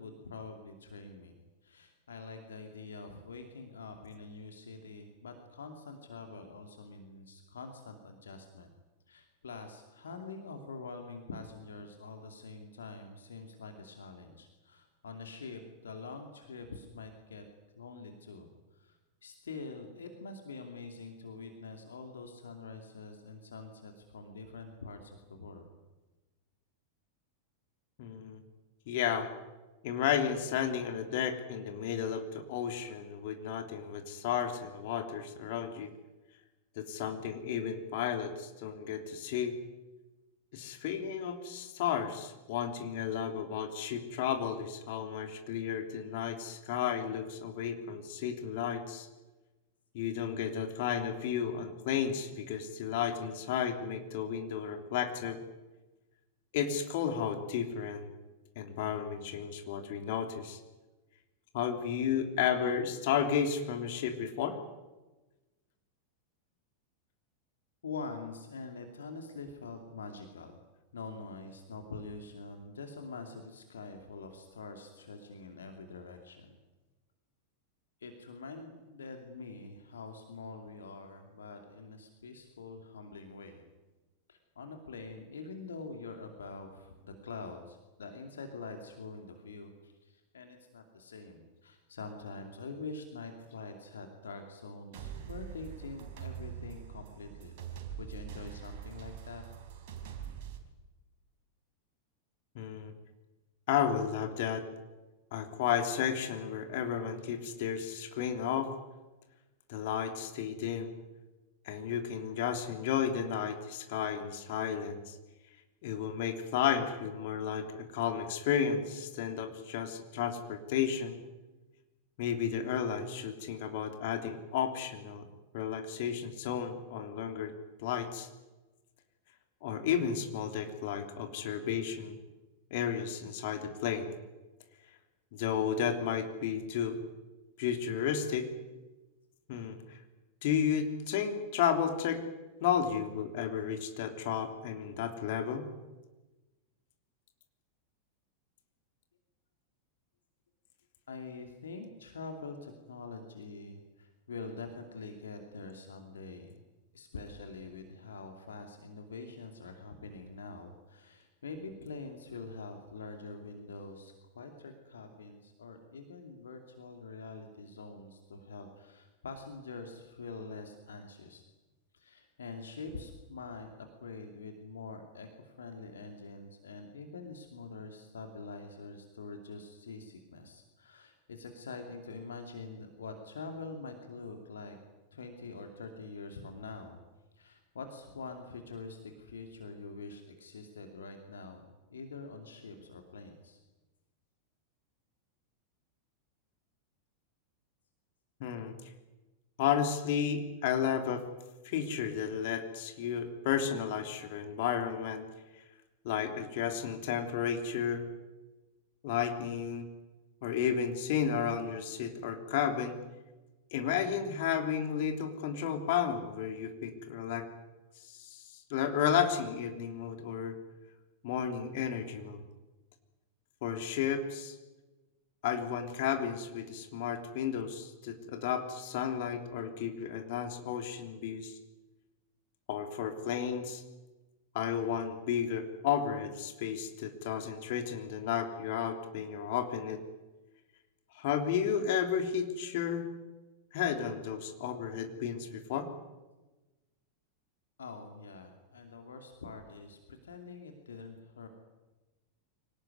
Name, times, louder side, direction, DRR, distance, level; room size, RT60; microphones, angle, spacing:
voice 1, 0.0-1.3 1.6-8.7 9.1-17.4 17.8-18.5 18.7-25.7 67.8-70.6 70.9-76.6 78.0-83.6 84.3-97.5 98.0-99.4 151.1-156.6 156.9-171.4 171.9-184.8 185.1-187.0 187.3-193.6 247.8-251.5, left 4 dB, 70° left, 5 dB, 2.6 m, -45 dB
voice 2, 28.0-28.4 28.9-29.3 29.8-35.9 36.8-39.6 40.5-49.1 49.9-55.4 56.5-58.1 58.5-60.6 61.5-64.6 102.5-102.9 103.7-104.6 105.3-108.7 109.7-110.9 111.6-115.2 115.8-121.2 122.2-125.2 125.5-127.5 127.8-128.3 129.6-132.2 132.7-134.1 135.3-137.0 137.6-138.5 139.5-140.0 140.4-142.2 142.6-145.7 198.4-198.7 199.6-201.2 201.6-205.2 206.0-208.1 209.0-209.9 210.4-213.0 213.7-217.5 218.0-218.4 218.7-220.6 221.2-222.4 223.6-224.6 225.4-231.6 232.7-233.8 234.5-240.0 241.1-243.1 243.7-245.9, left 8 dB, 50° left, 5 dB, 3.3 m, -33 dB
sound 1, 94.9-100.6, right 9 dB, 50° right, 4.0 m, -43 dB
25.0 x 18.5 x 9.6 m, 1.1 s
figure-of-eight pair, 90°, 0 cm